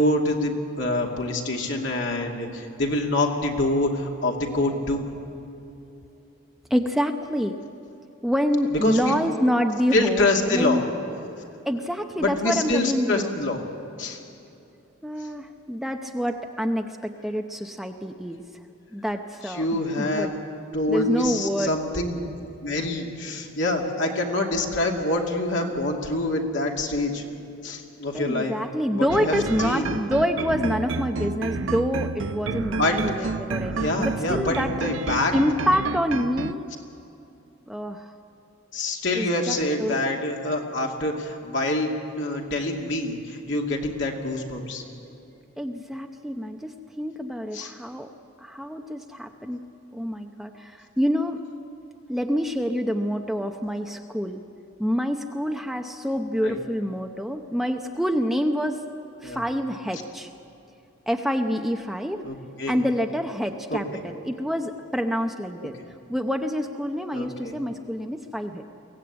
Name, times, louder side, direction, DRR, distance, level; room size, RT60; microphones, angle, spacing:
voice 1, 0.0-5.1 8.8-9.1 9.9-10.8 12.2-13.6 14.0-14.2 19.4-20.3 20.7-22.2 22.6-27.2 27.6-28.5 28.9-29.3 29.6-29.9 32.8-33.3 33.7-35.3 38.7-44.8 47.5-47.7 56.4-56.6 59.2-59.4 62.2-62.8 63.7-64.0 67.1-67.5, left 2 dB, 60° left, 1 dB, 2.6 m, -26 dB
voice 2, 6.7-7.6 8.2-10.8 11.7-13.3 15.0-18.4 18.9-19.6 20.0-20.3 20.9-21.7 28.1-34.7 35.3-36.6 37.7-38.1 39.1-40.0 45.6-48.1 48.4-49.6 49.9-51.4 52.1-54.4 54.8-58.8 59.2-60.3 61.1-62.2 62.7-65.7 66.1-68.6, equal, ahead, 4 dB, 0.7 m, -27 dB
sound 1, 29.1-36.5, right 3 dB, 65° right, 0.7 m, -30 dB
23.0 x 17.0 x 8.7 m, 2.9 s
head